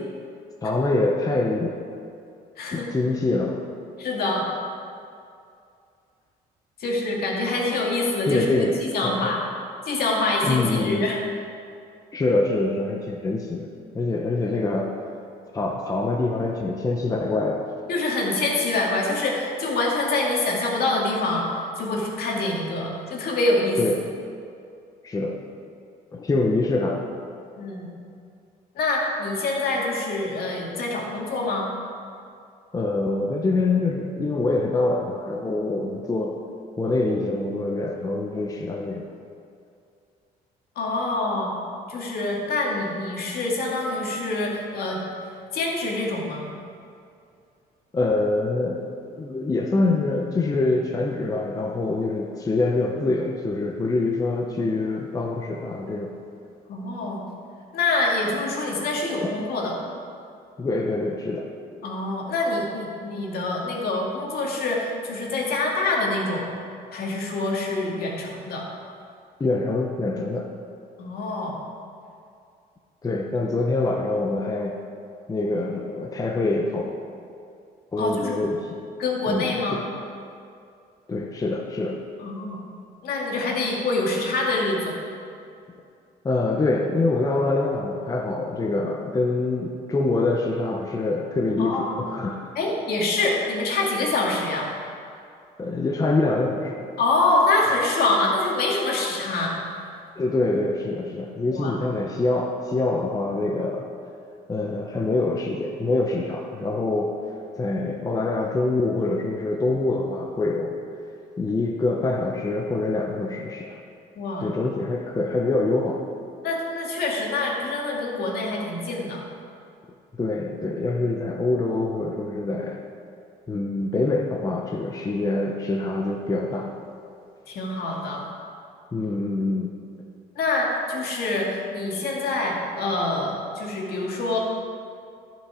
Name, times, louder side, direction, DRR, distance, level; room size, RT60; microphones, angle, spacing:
voice 1, 0.6-1.7 2.7-3.7 8.3-8.8 9.0-9.3 10.4-11.1 12.1-13.7 13.9-15.0 15.5-17.6 23.8-24.0 25.0-25.4 26.1-27.1 32.7-36.4 36.8-39.0 47.9-56.2 59.2-59.3 60.6-61.5 69.4-70.5 73.0-74.8 75.3-76.9 77.9-78.8 79.3-79.9 81.1-82.1 86.2-92.5 95.6-96.9 100.2-103.9 104.5-107.2 107.6-110.8 111.4-113.8 114.4-116.1 120.2-122.8 123.5-126.8 128.9-129.8, left 2 dB, 20° left, 1 dB, 0.8 m, -25 dB
voice 2, 2.6-2.9 4.0-4.4 6.8-9.4 9.9-11.2 14.4-14.6 17.9-23.8 27.6-27.9 28.7-31.7 35.6-35.9 40.8-41.6 41.9-45.0 45.5-46.5 56.7-57.2 57.7-59.7 61.8-66.5 66.9-68.7 71.0-71.7 73.3-73.5 78.0-78.3 79.0-79.8 82.2-82.6 83.0-85.0 91.6-91.9 92.5-94.7 97.0-99.6 101.5-101.8 114.2-114.5 116.4-119.2 127.5-128.3 130.4-134.4, left 2 dB, 65° left, -2 dB, 2.2 m, -25 dB
14.0 x 6.1 x 4.9 m, 2.4 s
cardioid pair, 110°, 17 cm